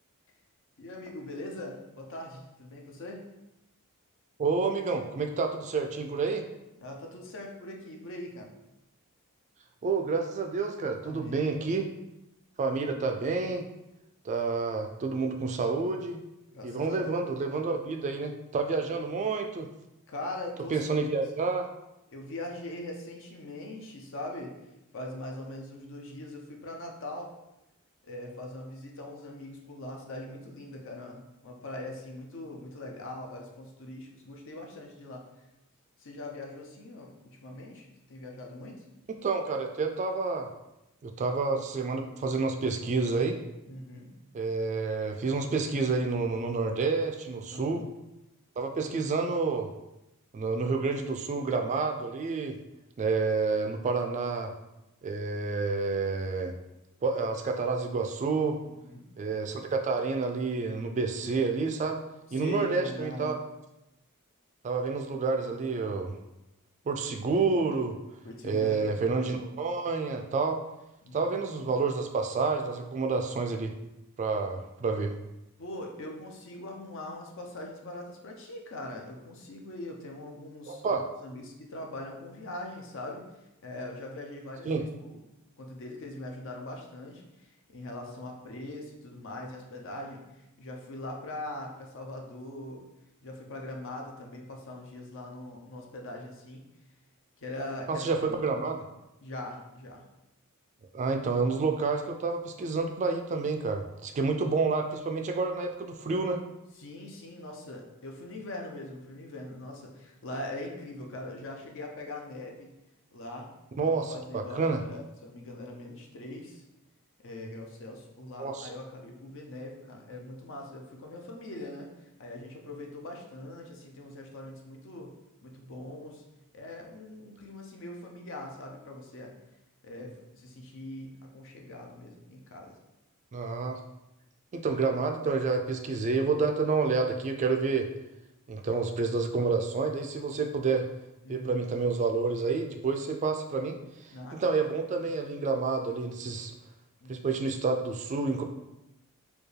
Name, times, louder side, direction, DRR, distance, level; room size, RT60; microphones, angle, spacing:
voice 1, 0.8-3.2 6.8-8.5 11.0-11.4 16.5-17.0 18.8-19.0 20.1-21.1 21.3-21.5 22.1-24.5 24.9-27.3 28.0-35.2 36.0-38.9 43.7-44.1 47.5-47.9 58.6-59.1 62.3-63.4 68.2-69.0 71.0-71.3 75.6-83.2 83.6-85.2 85.6-92.8 93.2-96.6 97.4-98.9 99.2-100.0 106.7-112.7 113.1-113.5 113.8-116.6 117.2-125.1 125.4-126.2 126.5-129.3 129.8-132.7 141.2-141.6 144.1-144.6 145.0-145.1 147.0-147.3, left 1 dB, 60° left, 1 dB, 0.6 m, -41 dB
voice 2, 4.4-6.5 9.8-11.9 12.6-13.6 14.2-16.2 16.6-19.7 20.7-21.7 39.1-40.5 41.0-43.4 44.3-47.9 48.6-49.7 50.3-52.6 53.0-54.5 55.0-56.5 57.0-58.6 59.2-62.0 62.3-63.4 64.6-66.2 66.9-68.0 68.4-70.6 71.1-73.8 74.2-75.1 80.7-81.0 84.7-84.8 97.9-98.8 100.9-106.4 113.8-114.8 118.4-118.7 133.3-133.8 134.5-137.9 138.5-140.9 141.3-143.8 144.3-146.5 147.1-148.4, right 4 dB, 35° right, 5 dB, 0.3 m, -29 dB
4.4 x 2.3 x 3.3 m, 0.92 s
head